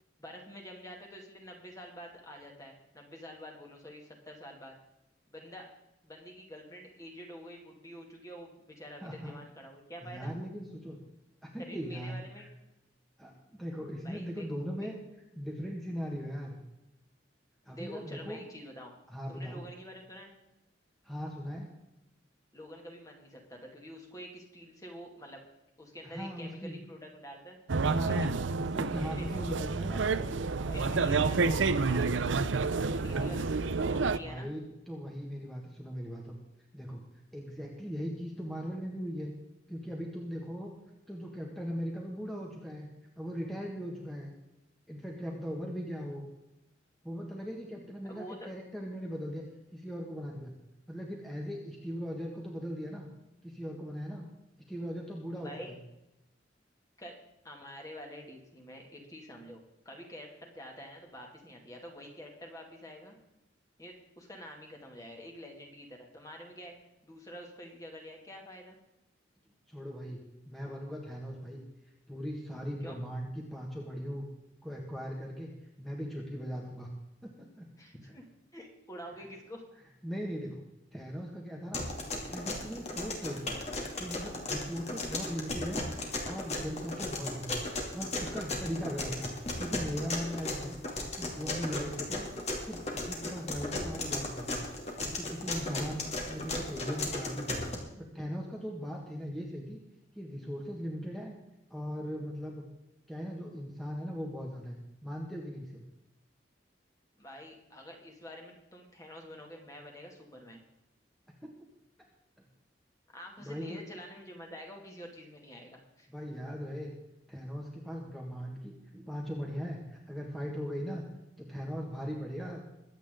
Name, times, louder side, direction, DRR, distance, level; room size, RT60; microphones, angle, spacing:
voice 1, 0.2-4.8 5.3-5.7 6.0-10.3 11.6-12.5 14.0-14.9 17.7-18.9 19.3-20.3 22.5-25.4 25.8-27.6 28.1-28.3 29.1-29.5 30.7-32.3 32.8-34.5 48.0-48.5 55.3-55.7 57.0-57.2 57.4-59.6 59.8-63.2 63.8-66.8 67.0-68.8 72.8-73.0 77.8-78.2 78.5-79.6 107.2-110.6 113.1-116.1, equal, 20° left, 1 dB, 2.5 m, -47 dB
voice 2, 9.0-9.3 10.0-11.0 11.4-12.4 13.2-15.0 15.3-16.6 17.7-18.4 19.1-19.6 21.0-21.7 26.0-26.8 27.8-28.3 28.6-30.3 30.6-31.8 33.1-33.4 34.1-34.6 34.9-36.4 36.7-37.0 37.3-39.3 39.7-40.7 41.1-42.9 43.2-44.3 44.9-46.2 47.0-49.4 49.7-50.6 50.9-53.1 53.4-54.3 54.7-55.5 69.7-71.6 72.1-74.3 74.6-75.5 75.8-76.9 77.2-77.7 80.0-80.5 80.9-81.8 82.1-83.6 84.0-87.6 87.9-90.8 91.2-92.3 92.6-94.7 95.0-96.0 96.3-97.6 98.0-99.8 100.2-101.3 101.7-102.6 103.1-104.8 105.0-105.8 111.4-111.5 113.4-113.8 116.1-116.9 117.3-121.0 121.4-122.6, equal, ahead, -2 dB, 1.9 m, -39 dB
sound 1, 27.7-34.2, right 4 dB, 85° right, 0.6 m, -29 dB
sound 2, 81.7-97.8, left 2 dB, 35° left, 2.6 m, -36 dB
23.5 x 8.9 x 3.9 m, 0.91 s
head